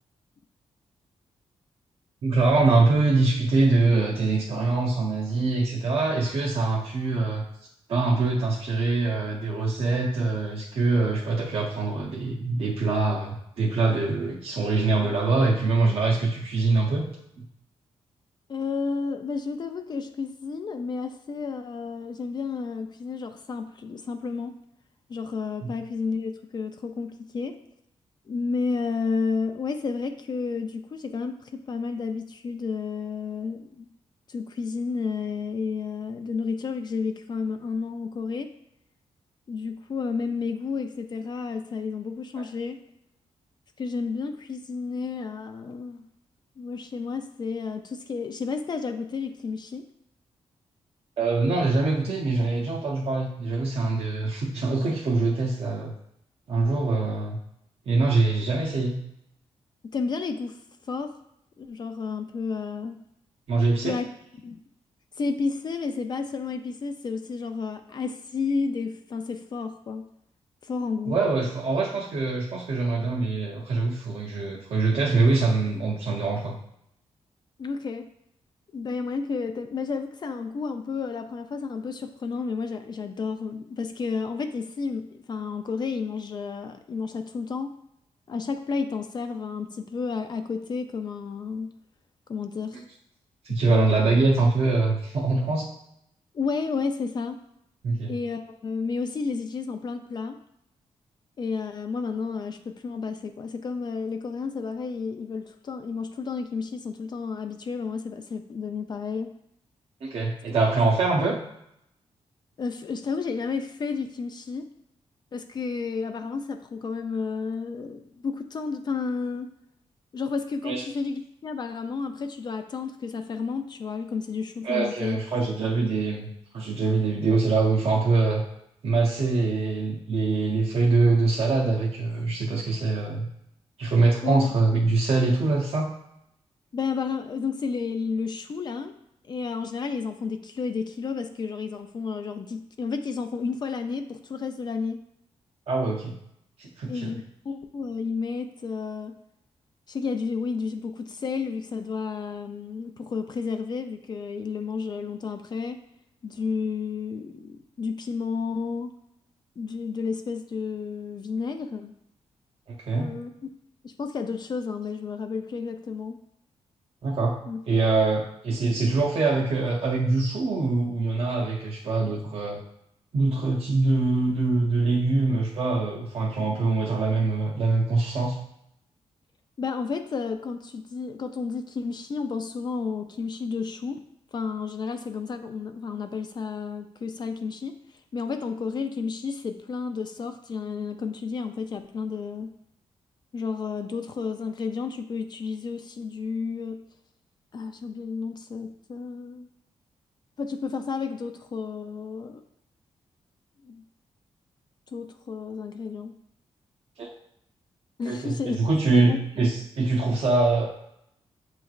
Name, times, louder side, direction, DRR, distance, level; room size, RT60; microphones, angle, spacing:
voice 1, 2.2-7.4 7.9-17.1 17.4-17.5 25.6-25.7 42.4-42.5 51.2-55.9 56.5-57.4 57.9-59.0 63.5-64.0 71.1-76.6 92.7-92.8 93.4-95.7 97.8-98.1 110.0-111.4 120.6-120.8 124.6-126.3 126.5-128.4 128.8-133.3 133.8-135.9 145.7-146.2 146.6-147.1 162.7-163.1 167.0-167.4 167.7-172.6 173.1-178.4 207.0-207.1 208.1-210.7, right 3 dB, 60° right, -4 dB, 0.6 m, -24 dB
voice 2, 18.5-24.5 25.1-27.6 28.3-33.9 34.3-38.5 39.5-42.8 43.8-46.0 46.6-49.8 59.9-60.6 60.9-61.1 61.6-63.0 63.8-64.0 64.4-64.6 65.2-70.0 70.6-71.2 77.6-78.1 78.7-87.7 88.3-91.7 92.3-92.8 93.7-94.0 96.3-97.4 98.1-100.4 101.4-109.3 112.6-114.7 115.3-119.5 120.1-125.2 134.2-134.5 136.7-138.9 139.3-145.0 146.9-149.2 149.9-155.8 156.2-158.9 159.6-161.9 162.9-163.3 163.8-166.2 167.4-167.6 179.6-184.0 184.3-187.8 188.1-192.5 193.3-196.8 197.5-199.5 200.4-202.4 203.6-203.8 204.9-206.2 208.0-208.6 208.9-209.2, left 5 dB, 40° left, 7 dB, 0.4 m, -31 dB
7.0 x 3.1 x 2.4 m, 0.78 s
wide cardioid pair, 130°, 11 cm